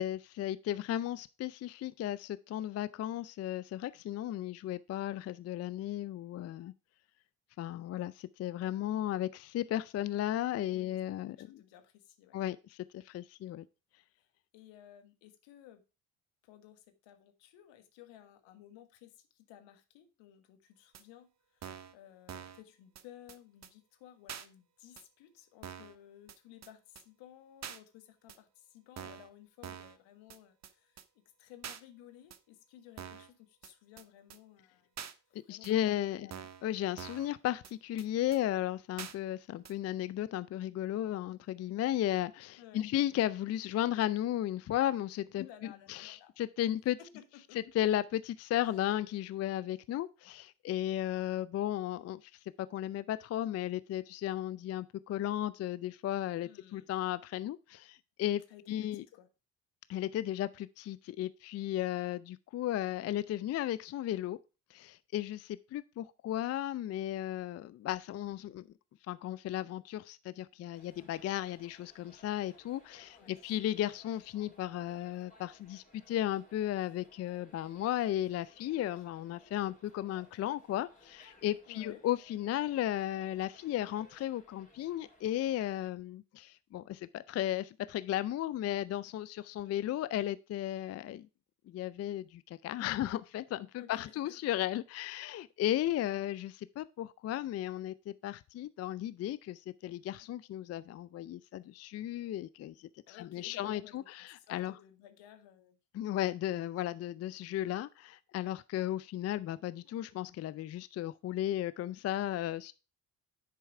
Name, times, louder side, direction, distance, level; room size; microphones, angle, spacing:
voice 1, 0.0-6.7 7.6-11.6 12.3-13.6 35.5-36.3 36.6-45.5 45.9-47.0 47.7-52.3 52.7-58.4 58.7-59.0 59.9-64.4 64.7-68.7 69.1-91.3 91.7-104.7 105.9-112.7, left 12 dB, 35° left, 0.4 m, -35 dB
voice 2, 10.7-11.0 11.3-12.4 14.2-14.3 14.5-15.8 16.4-34.9 35.3-35.8 36.0-36.3 42.6-42.9 45.3-46.3 47.0-47.6 56.4-56.9 58.5-59.3 73.2-73.6 81.7-82.0 93.8-94.4 103.1-105.8, left 11 dB, 65° left, 1.6 m, -56 dB
sound 1, 20.9-21.0 21.6-21.9 22.3-22.6 23.0-23.1 23.3-23.4 23.6-23.7 24.3-24.5 25.0-25.1 25.6-25.9 26.3-26.4 26.6-26.7 27.0-27.1 27.6-27.8 28.3-28.4 29.0-29.3 29.6-30.0 30.3-30.4 30.6-30.7 31.0-31.1 31.6-31.8 32.3-32.4 33.0-33.3 33.6-33.7 34.0-34.1 34.3-34.4 35.0-35.1 35.6-35.7 36.3-36.6 37.0-37.3 37.6-37.7 38.0-38.1 38.3-38.4 39.0-39.1 39.6-39.7, right 8 dB, 35° right, 0.9 m, -45 dB
sound 2, 70.7-85.9, left 1 dB, 15° left, 3.4 m, -63 dB
10.0 x 4.6 x 4.7 m
hypercardioid pair, 50°, 47 cm